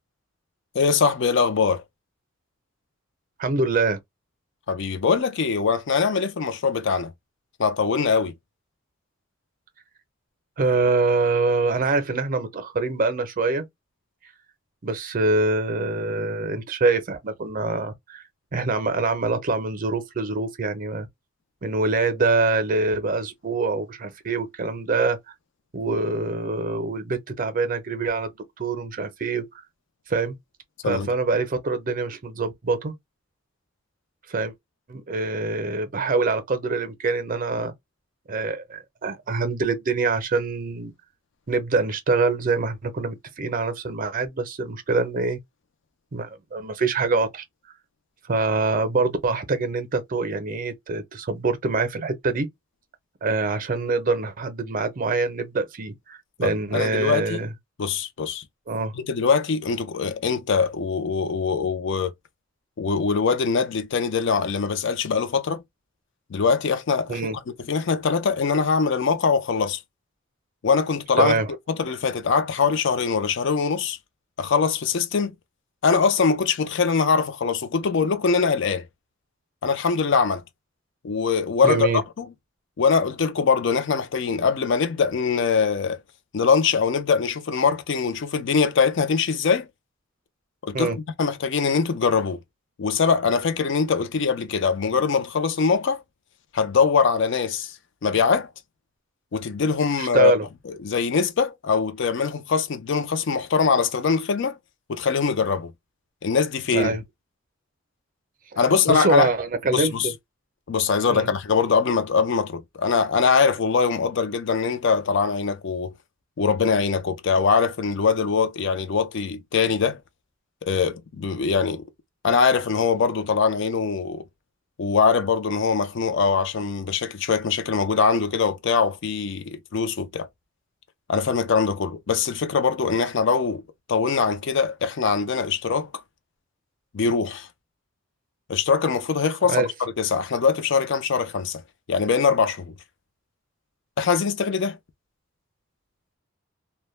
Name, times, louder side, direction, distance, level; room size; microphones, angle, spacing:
voice 1, 0.7-1.8 4.7-7.1 7.6-8.3 30.8-31.1 56.4-57.4 57.8-58.4 58.9-62.1 62.8-65.6 66.3-67.2 67.5-69.8 70.6-71.3 71.7-74.0 74.4-75.3 75.8-78.8 79.6-80.4 81.0-81.9 82.2-82.3 82.8-86.0 86.3-89.7 90.6-92.4 92.8-96.0 96.5-97.8 98.0-98.5 99.3-100.3 100.7-104.6 104.9-105.7 106.2-106.9 108.6-109.3 109.7-110.1 110.7-115.9 116.4-120.0 120.6-121.8 122.2-124.3 124.8-130.3 131.1-133.6 133.9-135.9 136.9-137.5 138.5-139.7 140.0-141.6 141.9-142.7 144.0-144.8, left 5 dB, 65° left, 0.5 m, -22 dB
voice 2, 3.4-4.0 10.6-13.6 14.8-18.2 18.5-21.1 21.6-25.2 25.7-28.3 28.6-29.4 30.1-30.3 30.8-32.9 34.3-34.5 34.9-37.7 38.3-40.9 41.5-45.4 46.1-47.4 48.3-52.5 53.2-57.5 58.7-58.9 67.1-67.4 71.2-71.5 81.6-82.0 90.7-91.0 100.0-100.4 106.7-107.0 108.9-110.1 111.1-111.3 139.5-139.7, right 3 dB, 45° right, 0.6 m, -24 dB
2.2 x 2.1 x 3.0 m
head